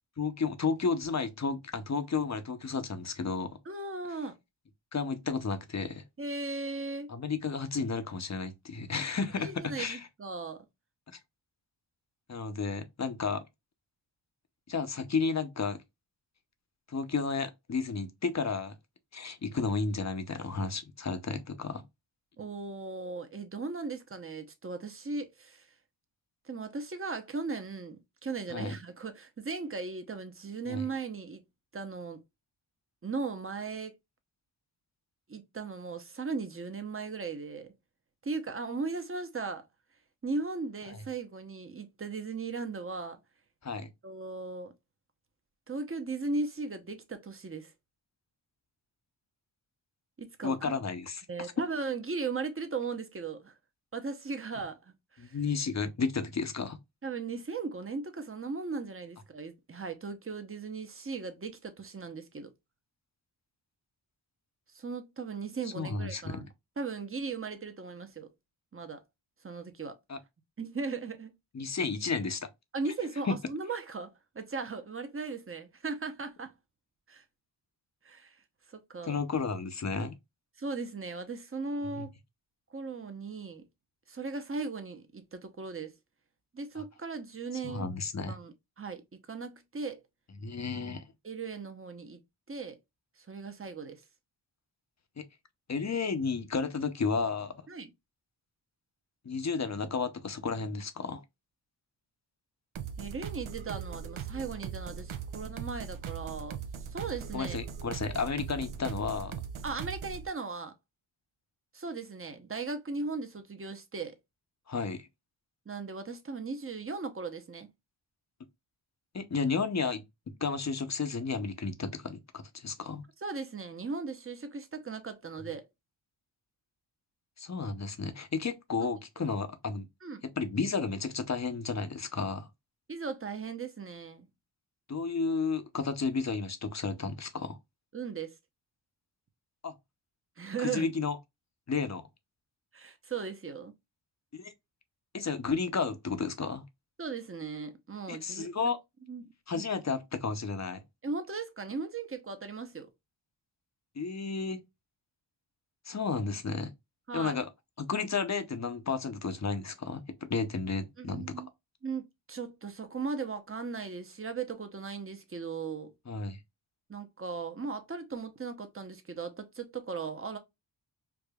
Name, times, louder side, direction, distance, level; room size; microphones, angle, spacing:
voice 1, 0.2-3.5 4.9-6.0 7.1-10.1 12.3-13.4 14.7-15.8 16.9-18.8 19.1-21.8 28.5-28.8 30.7-30.8 40.9-41.0 43.6-43.9 50.4-51.5 55.2-56.8 65.8-66.4 70.1-70.2 71.5-72.5 73.3-73.4 79.0-80.1 81.9-82.1 86.7-86.8 87.6-88.4 90.4-91.0 95.2-95.3 95.7-97.6 99.2-101.2 107.3-109.3 114.7-115.1 119.1-120.0 120.4-123.0 127.4-129.9 130.2-132.5 134.9-137.6 139.6-139.7 140.6-141.2 141.7-142.0 144.3-144.5 145.1-146.6 148.1-148.8 149.5-150.8 154.0-154.6 155.9-156.7 157.1-157.5 157.8-161.3 166.1-166.4, left 4 dB, 35° left, 0.6 m, -32 dB
voice 2, 3.7-4.4 6.2-7.1 9.4-10.6 22.4-25.7 26.4-31.4 31.7-32.2 33.0-33.9 35.3-37.7 38.2-39.7 40.2-43.2 44.0-44.7 45.7-47.7 50.2-50.7 51.3-53.5 53.9-55.4 57.0-62.5 64.7-66.4 66.8-68.3 68.7-69.0 69.4-70.0 70.6-71.3 72.7-76.5 77.1-77.2 78.0-78.4 78.7-79.2 80.6-82.1 82.7-83.6 84.1-86.0 86.5-87.9 88.3-90.0 91.2-92.2 92.5-92.8 93.2-94.0 97.7-97.9 103.0-106.6 106.9-107.6 109.6-110.7 111.7-114.2 115.7-117.7 123.2-125.7 128.8-128.9 130.0-130.2 132.9-134.3 137.9-138.4 140.4-140.9 142.7-143.7 147.0-148.8 149.1-149.7 151.0-152.9 157.1-157.3 161.0-161.5 161.8-165.9 166.9-170.4, right 4 dB, 25° right, 0.7 m, -37 dB
sound 1, 102.8-110.3, right 7 dB, 80° right, 0.6 m, -40 dB
4.8 x 2.5 x 2.3 m
wide cardioid pair, 75°, 48 cm